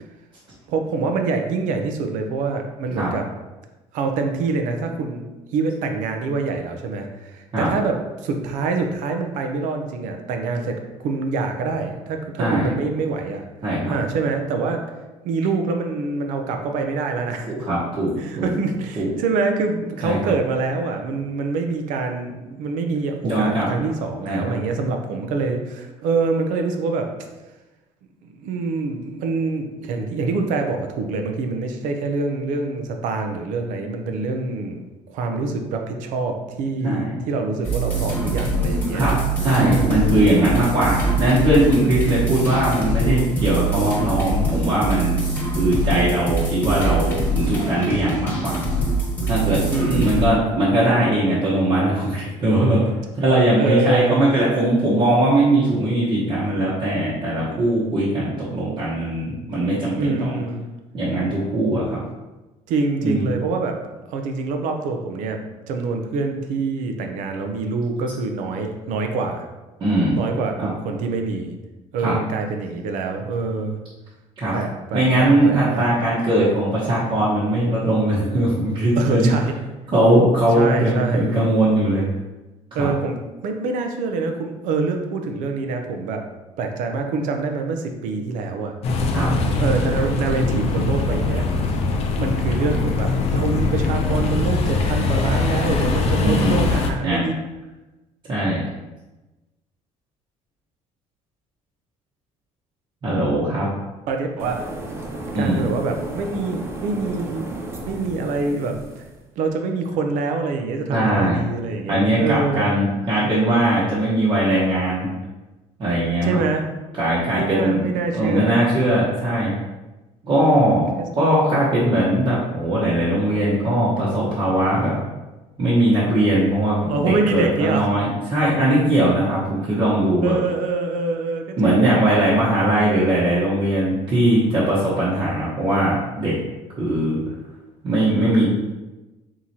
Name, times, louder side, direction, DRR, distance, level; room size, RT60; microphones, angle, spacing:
voice 1, 0.7-3.3 3.9-5.2 5.5-8.0 8.2-13.4 13.9-14.9 15.2-17.6 18.2-27.1 28.2-39.1 39.6-40.1 49.7-50.5 53.6-54.2 60.0-60.7 62.7-63.8 64.1-65.4 65.7-69.5 70.2-71.5 71.9-73.8 74.5-75.9 79.0-79.5 80.5-81.2 82.7-83.2 83.4-86.2 86.6-88.7 89.6-91.5 92.1-97.3 104.1-104.7 105.3-107.5 107.8-109.1 109.4-112.7 116.2-116.7 117.3-118.5 121.0-121.1 126.8-127.9 130.2-132.0, right 4 dB, 75° right, 4 dB, 0.6 m, -25 dB
voice 2, 13.6-13.9 17.5-18.1 18.4-18.5 19.0-19.1 20.0-20.3 23.2-23.7 24.3-24.6 36.8-37.1 38.9-39.1 39.4-45.2 45.6-48.6 49.3-60.4 60.9-62.0 63.0-63.3 69.8-70.2 70.6-70.7 72.0-72.1 74.4-74.5 74.9-79.3 79.9-82.0 82.7-82.9 89.1-89.3 96.2-96.7 97.0-97.2 98.3-98.6 103.0-103.7 105.3-105.6 110.9-111.4 111.9-115.1 115.8-116.4 116.9-117.8 118.1-119.5 120.2-124.9 125.6-130.4 131.6-136.3 136.8-137.2 137.8-138.5, right 1 dB, 35° right, -8 dB, 1.0 m, -20 dB
sound 1, 37.6-50.3, right 2 dB, 15° left, 1.3 m, -23 dB
sound 2, 88.8-96.9, left 3 dB, 50° left, 0.6 m, -22 dB
sound 3, 104.4-109.2, right 2 dB, 20° right, 0.6 m, -34 dB
4.5 x 3.7 x 2.8 m, 1.1 s
cardioid pair, 145°, 13 cm